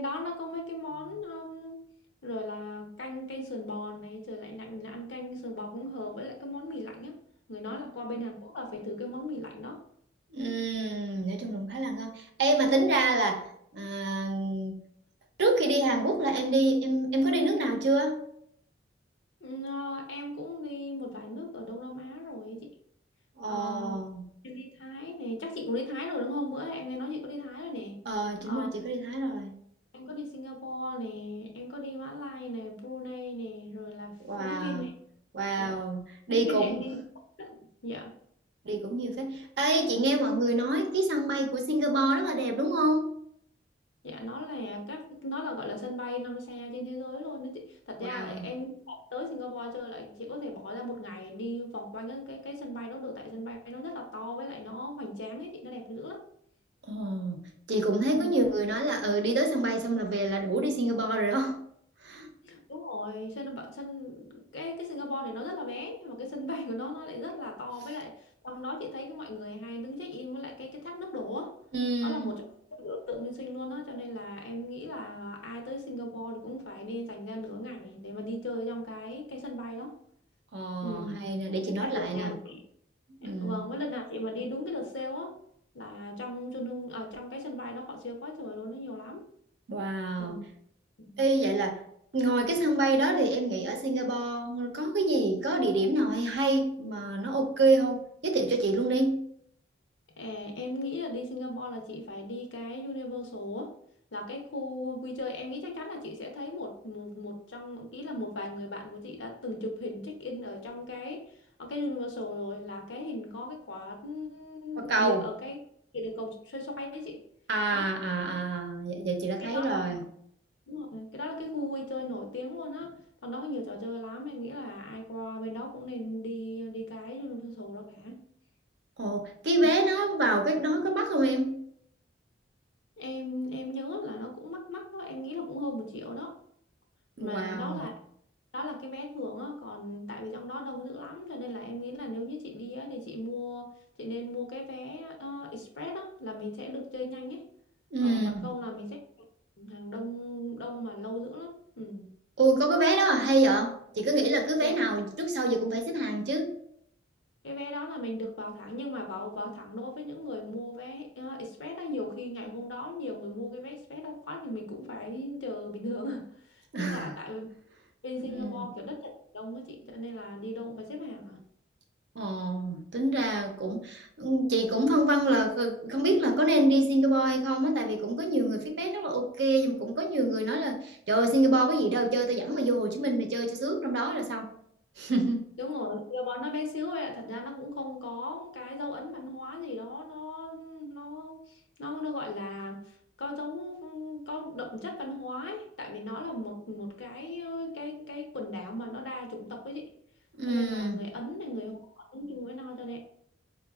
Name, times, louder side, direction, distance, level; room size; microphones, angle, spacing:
voice 1, 0.0-1.8 2.2-7.2 7.5-9.8 19.4-22.7 23.5-24.0 24.4-28.0 28.4-28.7 29.9-34.9 35.6-35.8 36.3-37.0 37.4-37.6 37.8-38.1 44.0-56.2 58.2-58.4 62.4-71.6 72.0-72.4 72.8-80.0 80.8-81.2 81.6-82.6 83.2-85.4 85.7-89.3 90.2-90.4 91.1-91.2 100.2-103.7 104.1-115.6 115.9-117.2 117.7-117.9 119.4-120.0 120.7-128.2 133.0-136.4 137.2-138.0 138.5-143.7 144.0-147.5 148.0-149.0 149.6-152.1 154.6-154.7 157.4-166.3 166.5-167.5 168.0-171.4 185.6-199.9 200.5-203.0, left 1 dB, 80° left, 0.7 m, -37 dB
voice 2, 10.3-13.5 13.7-14.8 15.4-18.2 23.4-24.3 28.1-29.5 34.3-34.9 35.3-36.8 38.6-43.1 48.0-48.5 56.9-57.4 57.7-61.6 62.0-62.3 71.7-72.3 80.5-82.3 83.2-83.7 89.7-90.4 91.2-91.8 92.1-99.2 114.8-115.2 117.5-120.0 129.0-131.5 137.2-137.8 147.9-148.5 152.4-156.5 166.7-167.1 168.3-168.7 172.2-184.5 185.0-185.4 200.4-201.0, right 2 dB, 65° right, 0.6 m, -27 dB
4.7 x 2.2 x 2.3 m
head